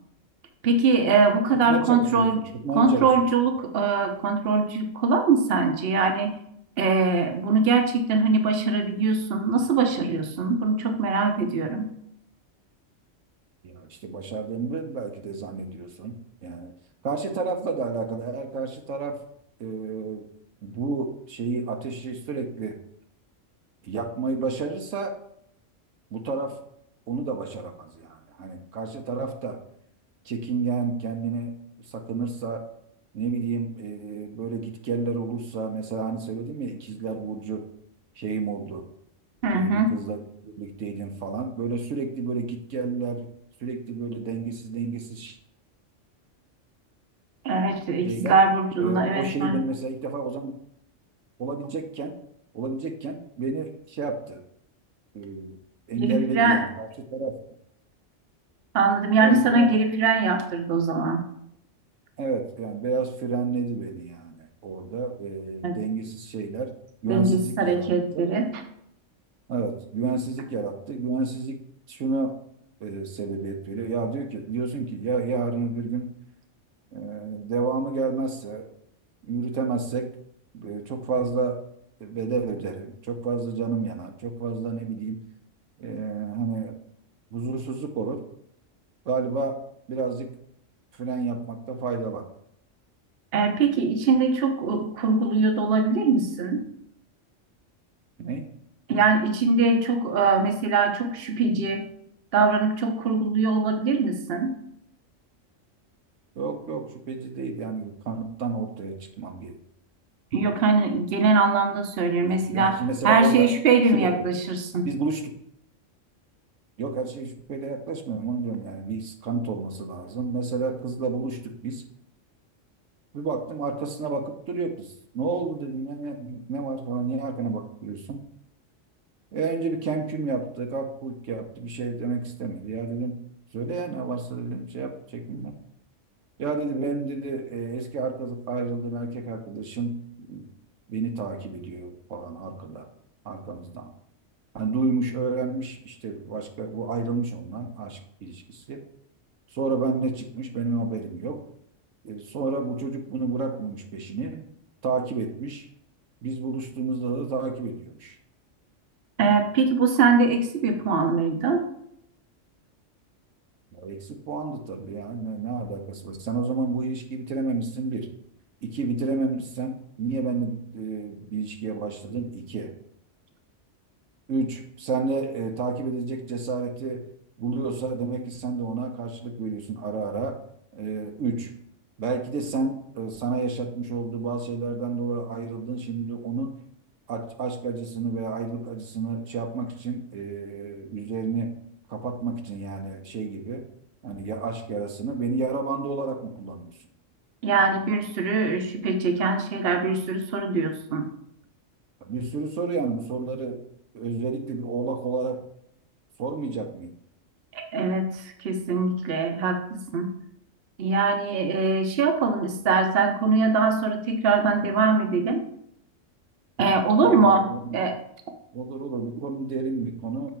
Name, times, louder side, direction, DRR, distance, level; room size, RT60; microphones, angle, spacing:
voice 1, 0.6-2.4 2.8-6.4 6.8-11.9 39.4-39.9 47.4-49.6 56.0-56.6 58.7-61.3 65.6-65.8 67.1-68.6 93.3-96.6 98.9-101.9 102.3-104.5 110.3-114.9 159.2-161.7 197.4-201.1 207.5-210.1 210.8-215.4 216.6-217.5 217.7-218.0, right 4 dB, 55° right, 5 dB, 1.0 m, -22 dB
voice 2, 1.5-3.1 13.6-16.7 17.0-19.2 19.6-20.3 20.6-22.8 23.8-25.2 26.1-26.6 27.1-29.6 30.2-31.5 31.9-32.6 33.1-37.7 38.2-38.8 39.5-43.3 43.6-45.4 48.0-48.3 48.8-50.5 51.4-52.2 52.5-54.4 55.1-55.6 55.9-57.4 59.2-59.7 62.2-66.7 67.0-67.9 68.1-68.2 69.5-71.6 71.9-72.4 72.8-76.1 76.9-78.7 79.2-80.1 80.5-81.6 82.0-85.2 85.8-86.7 87.3-88.2 89.1-89.6 89.9-90.3 90.9-92.2 98.2-98.5 106.4-109.6 112.3-113.5 113.8-114.4 114.8-115.3 116.8-121.8 123.1-128.2 129.3-133.2 133.5-135.6 136.4-140.5 140.9-142.9 143.2-143.9 144.5-148.9 149.5-151.5 152.0-154.5 154.8-155.7 156.2-158.2 163.7-168.1 168.6-172.7 174.3-177.1 177.4-180.4 180.7-181.5 182.0-186.6 187.1-191.6 191.9-193.7 194.0-196.7 202.0-203.6 203.9-205.4 206.2-206.9 217.0-217.6 218.5-220.3, right 4 dB, 75° right, 5 dB, 1.1 m, -30 dB
7.2 x 4.5 x 4.5 m, 0.72 s
omnidirectional pair, 1.3 m